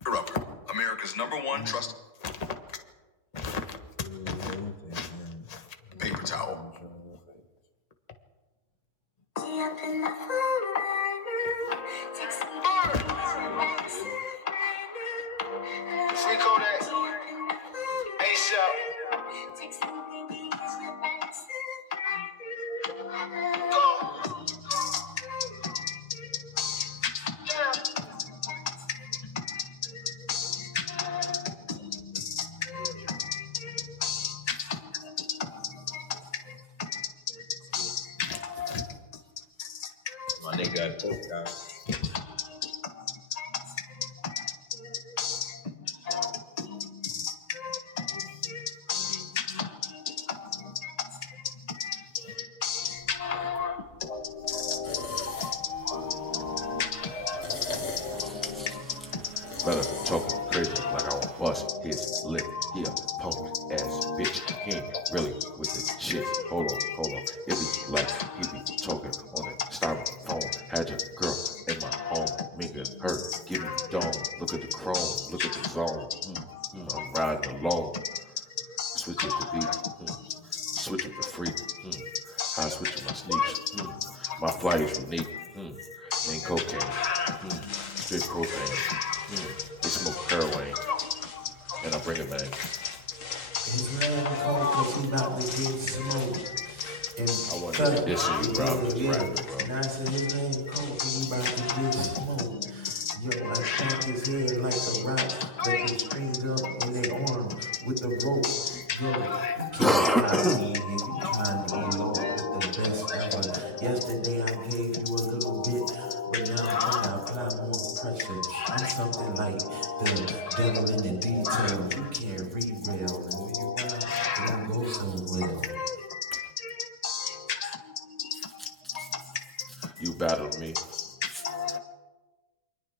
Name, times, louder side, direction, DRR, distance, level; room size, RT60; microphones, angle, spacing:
voice 1, 0.0-2.8 3.3-7.4 9.3-39.0 39.6-77.2 77.7-92.4 92.6-97.8 98.1-98.9 99.2-99.3 100.1-100.4 100.7-106.8 107.1-107.9 108.2-114.6 114.9-122.1 122.8-130.1 130.5-131.8, left 6 dB, 20° left, 6 dB, 1.2 m, -33 dB
sound 1, 53.0-60.6, left 3 dB, 55° left, 2.8 m, -42 dB
sound 2, 54.4-61.7, right 6 dB, 70° right, 2.4 m, -47 dB
voice 2, 59.6-60.2 60.5-61.5 61.8-62.0 62.2-62.4 62.7-62.9 63.2-63.3 63.7-63.9 64.2-64.3 64.7-64.8 65.1-65.3 66.0-66.2 66.5-67.2 67.9-68.0 68.8-69.0 69.3-69.4 69.8-70.0 70.3-71.3 71.7-72.3 72.6-73.2 73.5-74.2 74.8-75.1 75.7-76.4 76.7-77.9 79.2-79.6 80.8-81.0 81.3-81.5 81.8-82.0 82.6-82.7 83.3-83.4 83.7-83.9 84.4-85.2 85.5-85.7 86.0-86.9 87.4-87.6 88.1-88.8 89.3-89.5 89.8-90.7 91.8-92.5 97.5-97.8 98.1-99.2 99.5-99.6 109.8-110.7 130.0-130.7, equal, ahead, 2 dB, 1.9 m, -31 dB
sound 3, 86.9-102.4, left 5 dB, 75° left, 2.7 m, -45 dB
voice 3, 93.6-96.4 96.6-97.4 97.7-98.1 98.3-99.3 99.6-108.4 108.9-109.3 109.6-112.2 112.5-125.7, equal, 85° right, 0 dB, 6.6 m, -31 dB
29.0 x 23.5 x 3.8 m, 1.2 s
omnidirectional pair, 2.4 m